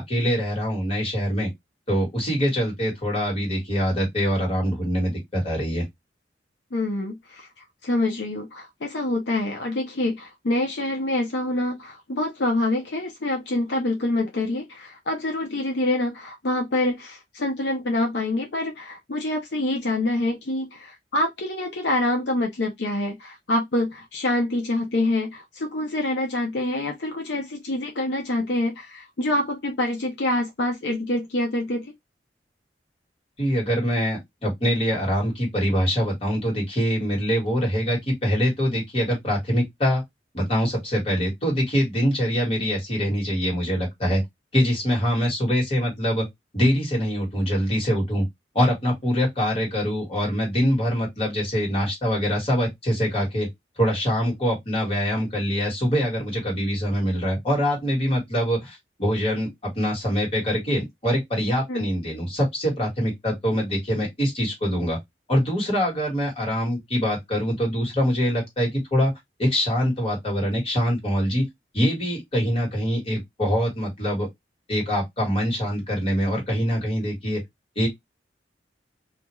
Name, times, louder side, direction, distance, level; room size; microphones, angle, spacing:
voice 1, 0.0-1.5 1.9-5.9 33.4-40.0 40.3-44.2 44.5-46.3 46.5-48.2 48.5-53.5 53.8-65.0 65.3-69.1 69.4-71.4 71.7-74.3 74.7-77.4 77.7-77.9, equal, 30° left, 1.4 m, -24 dB
voice 2, 6.7-7.5 7.8-31.9 61.7-61.9, left 1 dB, 70° left, 0.6 m, -26 dB
2.4 x 2.3 x 3.0 m
head